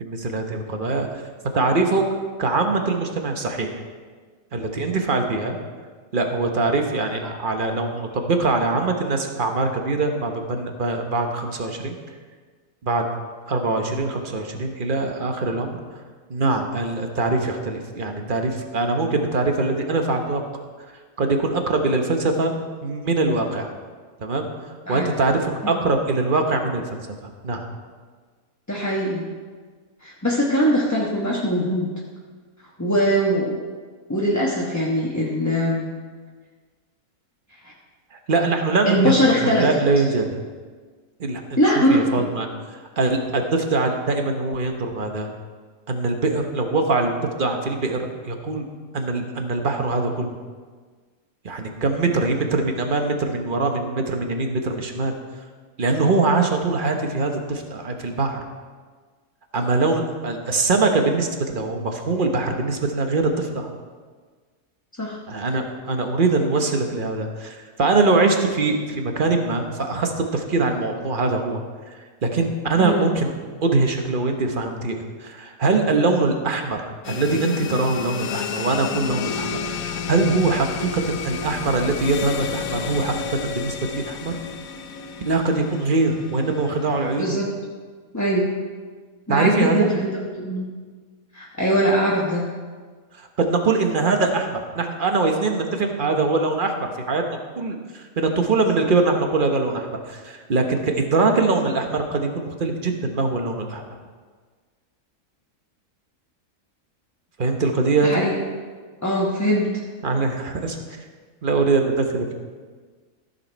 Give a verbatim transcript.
في مثل هذه القضايا، فتعريفه كعامة المجتمع صحيح التي أنت فعلتيها، لا هو تعريف يعني على لو نطبقها على عامة الناس في أعمار كبيرة بعد بعد خمسة وعشرين بعد أربعة وعشرين خمسة وعشرين إلى آخر العمر، نعم التعريف يختلف. يعني التعريف أنا ممكن التعريف الذي أنا فعلته قد يكون أقرب إلى الفلسفة من الواقع، تمام؟ وأنت تعريفك أقرب إلى الواقع من الفلسفة. نعم ده حقيقي، بس الكلام ده اختلف مبقاش موجود و... وللأسف يعني ال... لا نحن لا البشر اختلفت. لا, لا يوجد لا شوفي يا فاطمة، الضفدع دائما هو ينظر ماذا؟ أن البئر لو وقع الضفدع في البئر يقول أن أن البحر هذا كله، يعني كم متر، هي متر من أمام متر من وراء متر من يمين متر من شمال، لأنه هو عاش طول حياته في هذا الضفدع في البحر. أما لو السمكة بالنسبة له مفهوم البحر بالنسبة له غير الضفدع. صح. أنا أنا أريد أن أوصلك لهذا. فأنا لو عشت في في مكان ما فأخذت التفكير عن الموضوع هذا هو، لكن أنا ممكن أدهشك لو أنت فهمتي. هل اللون الأحمر الذي أنت تراه اللون الأحمر وأنا أقول اللون الأحمر، هل هو حقيقة الأحمر الذي يظهر الأحمر هو حقيقة بالنسبة لي أحمر؟ لا، قد يكون غير، وإنما هو خداع العيون. بالضبط. أيوه. تعرفي هذا؟ أيوه لا أعرف ده. قد نقول إن هذا أحمر، نحن أنا واثنين نتفق هذا هو لون أحمر في حياتنا، كل من الطفولة من الكبر نحن نقول هذا لون أحمر، لكن كإدراك اللون الأحمر قد يكون مختلف جدا. ما هو اللون الأحمر؟ فهمت القضية؟ اه فهمت. لا أريد أن أدخلك.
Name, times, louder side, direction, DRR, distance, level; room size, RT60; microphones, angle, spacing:
voice 1, 0.0-1.2 1.5-2.0 2.4-3.7 4.5-5.6 6.1-11.9 12.8-13.1 13.5-15.8 16.3-20.4 21.2-22.5 22.8-23.7 24.2-24.5 24.9-27.0 27.4-27.7 38.1-40.4 41.2-41.6 41.9-42.5 43.0-45.3 45.9-47.1 47.4-48.7 48.9-50.4 51.4-55.1 55.8-58.5 59.5-63.7 65.3-71.6 72.2-73.3 73.6-84.3 85.3-87.4 89.3-89.9 93.2-103.8 107.4-108.3 110.0-111.0 111.4-112.3, right 3 dB, 40° right, 4 dB, 1.0 m, -22 dB
voice 2, 28.7-29.2 30.0-31.9 32.8-33.5 34.1-35.9 37.6-37.7 38.8-39.6 41.6-42.3 65.0-65.2 72.8-73.0 87.2-87.5 88.1-88.5 89.3-90.1 90.4-90.6 91.3-92.5 108.0-108.3 109.0-109.7, equal, 15° left, -5 dB, 0.9 m, -21 dB
sound 1, 77.0-87.3, left 6 dB, 70° left, 1.1 m, -31 dB
14.0 x 6.8 x 4.5 m, 1.5 s
omnidirectional pair, 1.6 m